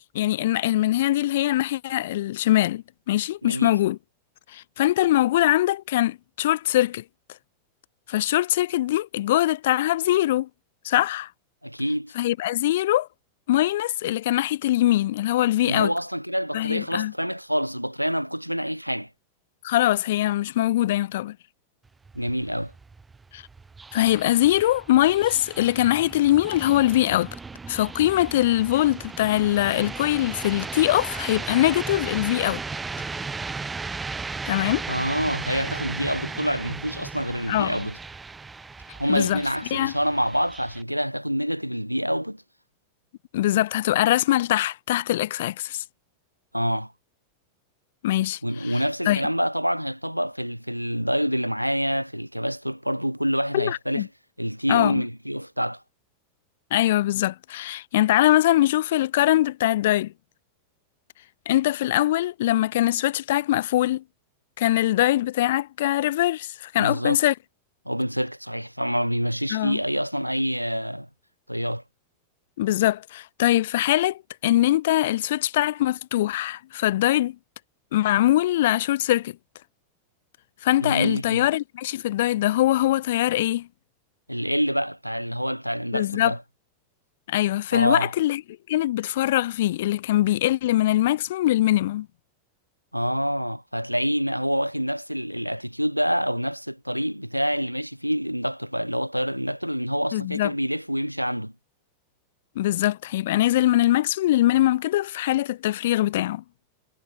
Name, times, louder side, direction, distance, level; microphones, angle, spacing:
voice 1, 0.1-4.0 4.5-7.0 8.1-10.5 10.8-11.3 12.1-13.1 13.5-15.9 16.5-17.1 19.6-21.4 23.3-23.4 23.9-27.3 27.7-32.6 34.5-34.8 37.5-37.9 39.1-39.4 39.7-39.9 43.3-45.8 48.0-49.2 53.5-54.1 54.7-55.0 56.7-60.1 61.5-64.0 64.6-67.3 69.5-69.8 72.6-77.4 77.9-79.4 80.6-83.7 85.9-86.3 87.3-88.4 88.7-92.1 100.1-100.5 102.6-106.4, left 14 dB, 55° left, 0.9 m, -22 dB
voice 2, 3.4-3.8 11.6-12.1 15.6-19.1 22.1-22.7 34.9-38.0 39.0-42.4 46.5-46.9 48.4-54.1 54.4-55.8 66.8-67.2 67.9-71.1 71.5-71.8 80.8-81.4 84.3-86.4 87.7-88.1 92.9-101.5, equal, 90° right, 2.0 m, -27 dB
sound 1, 21.8-40.8, right 4 dB, 10° right, 4.6 m, -36 dB
figure-of-eight pair, 90°, 0 cm